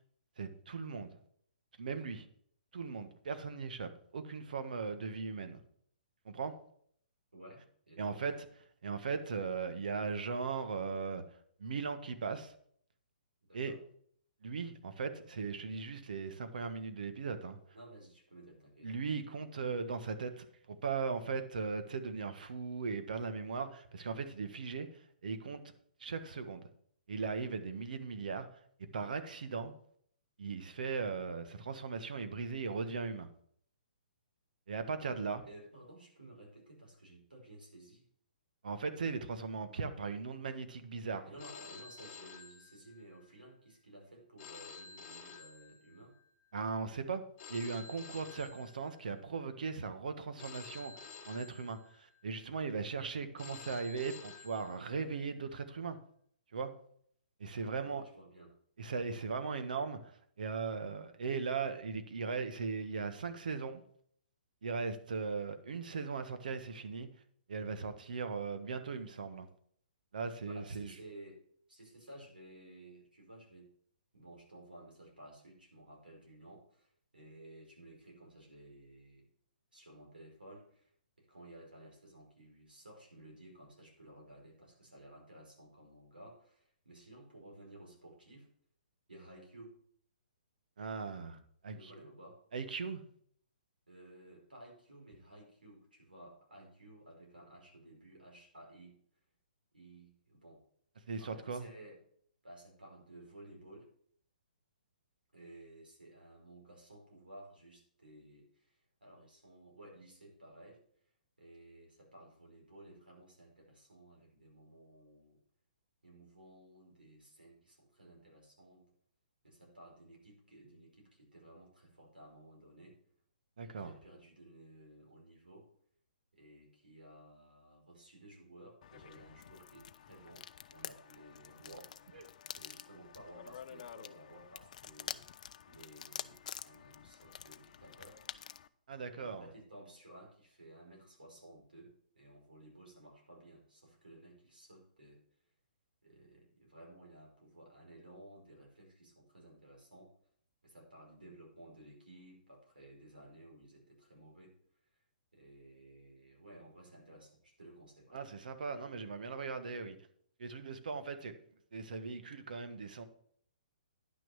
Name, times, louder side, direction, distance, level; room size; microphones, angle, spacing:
voice 1, 0.4-1.2 1.8-2.3 2.7-5.6 6.2-6.5 8.0-8.3 8.8-11.2 11.6-12.5 13.5-13.7 14.4-17.6 18.8-25.7 26.0-26.7 27.1-29.7 30.4-33.3 34.7-35.4 38.6-41.3 46.5-47.2 47.5-56.0 56.5-56.7 57.4-58.0 58.8-63.8 64.6-67.1 67.5-69.5 70.1-70.9 90.8-91.9 92.5-93.0 101.1-101.6 123.6-123.9 132.1-132.2 138.9-139.5 158.1-160.0 160.4-161.3 161.7-163.1, right 5 dB, 65° right, 1.3 m, -38 dB
voice 2, 7.3-8.2 13.5-13.8 17.7-18.9 35.4-38.0 41.2-46.1 57.6-58.5 70.5-71.4 71.7-73.7 74.1-79.3 79.7-80.9 81.2-88.5 89.1-89.8 91.7-92.4 93.9-99.0 99.7-100.6 100.9-102.0 102.4-103.9 105.3-110.8 111.4-115.4 116.0-118.9 119.4-123.0 123.6-125.7 126.3-130.4 130.7-131.9 132.5-135.4 135.7-138.2 139.1-145.2 146.0-150.1 150.6-154.6 155.3-158.3, right 1 dB, 85° right, 5.1 m, -55 dB
Telephone, 41.4-43.3 44.4-46.3 47.4-49.3 50.4-52.2 53.4-55.2, left 6 dB, 35° left, 1.2 m, -51 dB
sound 1, 128.8-138.7, left 9 dB, 55° left, 0.5 m, -48 dB
10.5 x 6.2 x 6.2 m
figure-of-eight pair, 125°, 5 cm